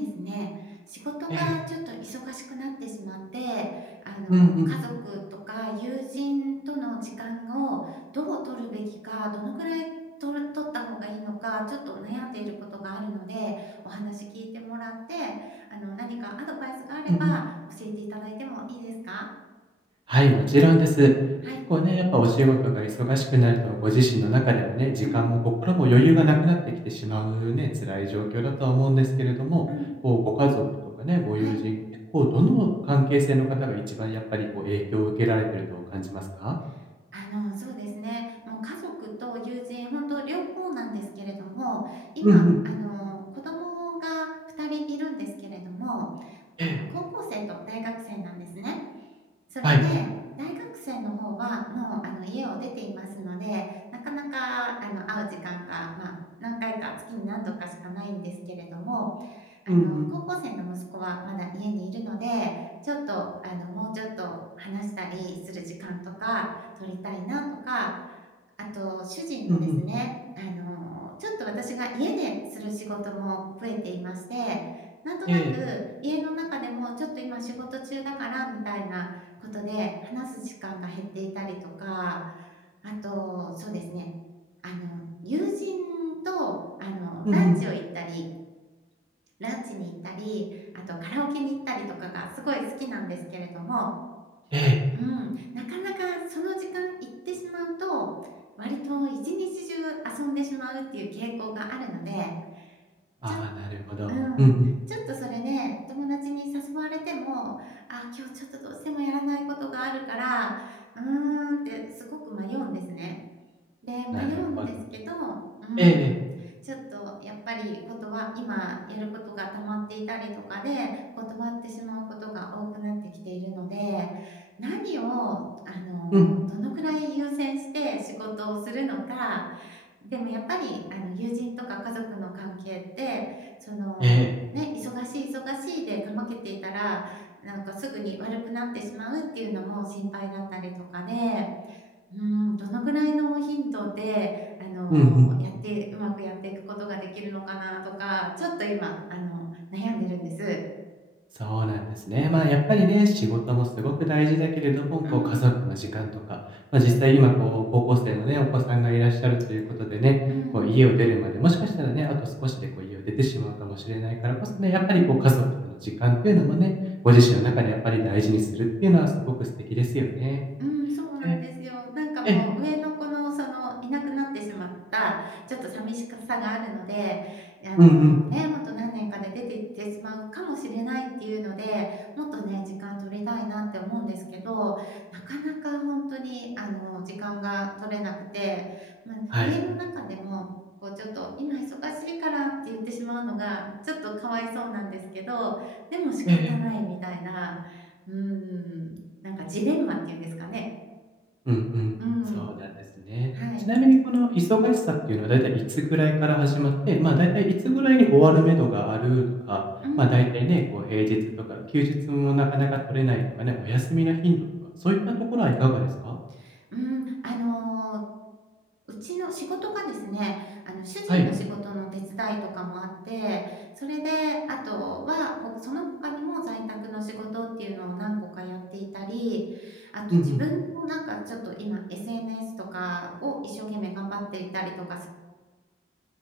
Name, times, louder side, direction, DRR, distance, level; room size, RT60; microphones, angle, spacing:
voice 1, 0.0-4.8 5.0-5.2 5.5-9.9 10.2-17.4 17.8-19.3 21.4-21.6 25.0-25.3 29.7-29.9 31.4-31.6 37.1-44.3 44.6-48.8 49.5-50.1 50.3-56.1 56.4-66.5 66.8-67.9 68.6-70.1 70.4-74.6 75.0-82.5 82.8-84.1 84.6-88.3 89.4-93.9 94.9-96.9 97.3-98.1 98.6-102.3 102.6-102.7 103.3-103.4 104.1-104.5 104.9-111.8 112.1-113.2 113.8-116.3 116.6-122.9 123.2-125.4 125.7-129.8 130.1-134.2 134.5-141.8 142.1-149.4 149.7-150.6 155.0-155.4 160.3-160.6 165.0-165.1 170.6-184.2 184.4-190.5 190.8-200.6 202.0-202.5 203.3-203.7 209.8-210.2 216.4-218.0 219.0-232.4 232.7-235.1, right 1 dB, 85° right, 0 dB, 0.9 m, -32 dB
voice 2, 4.3-4.7 17.1-17.3 20.1-21.1 21.7-26.6 26.8-29.6 30.0-30.6 31.0-31.8 32.1-36.5 42.2-42.6 46.6-46.8 49.6-49.8 59.7-60.1 69.5-69.8 75.3-75.5 87.2-87.6 94.5-94.8 103.2-104.1 104.4-104.7 114.1-114.7 115.8-116.1 126.1-126.3 134.0-134.3 144.9-145.3 151.4-156.4 156.7-159.6 159.9-160.1 160.5-165.4 165.6-166.7 167.0-169.1 169.4-170.4 171.2-171.4 172.2-172.4 177.8-178.2 189.3-189.5 196.3-196.5 201.5-201.9 202.4-202.5 203.1-203.3 203.6-204.8 205.1-209.6 210.0-211.2 211.5-214.4 214.8-215.0 215.3-216.2 221.1-221.3 230.1-230.4, right 1 dB, 30° right, 2 dB, 0.5 m, -21 dB
4.1 x 2.7 x 4.5 m, 1.2 s
head